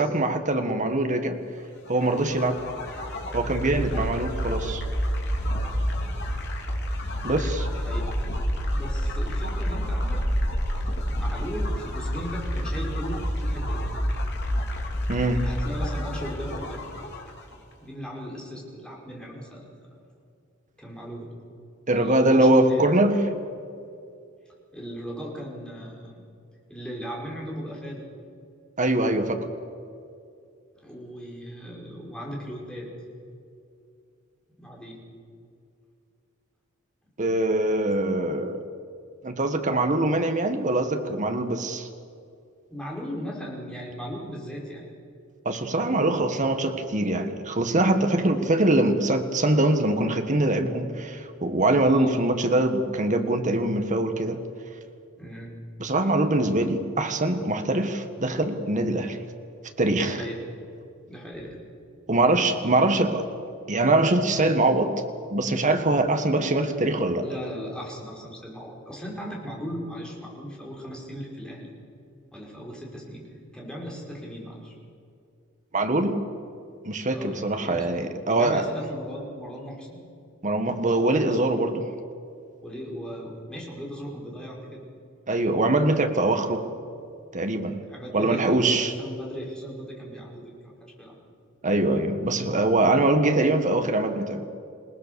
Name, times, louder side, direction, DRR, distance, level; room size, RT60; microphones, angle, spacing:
voice 1, 0.0-1.4 1.9-2.7 3.3-4.8 7.2-7.7 15.1-15.4 21.9-23.2 28.8-29.5 37.2-38.6 39.2-41.9 45.4-54.4 55.8-59.2 59.8-60.2 62.1-63.3 63.7-65.0 65.3-67.2 75.7-76.2 76.8-78.7 80.4-81.9 85.3-86.6 87.3-87.8 88.1-88.9 91.6-94.5, right 2 dB, 40° right, 7 dB, 1.6 m, -23 dB
sound 1, 1.9-17.5, equal, 55° left, 3.6 m, -29 dB
voice 2, 7.6-8.1 8.7-10.3 10.8-13.8 15.3-16.9 17.8-19.7 20.8-21.3 22.0-22.8 24.7-26.2 26.7-28.0 30.7-32.9 34.6-35.0 42.7-44.8 51.8-52.1 55.2-55.6 59.9-60.5 61.1-61.6 67.2-71.7 72.3-73.2 73.5-74.7 77.1-77.9 78.3-80.0 80.9-81.4 82.6-84.8 87.9-90.5 91.0-91.2, equal, 5° left, -3 dB, 5.5 m, -37 dB
27.5 x 18.5 x 7.0 m, 2.5 s
head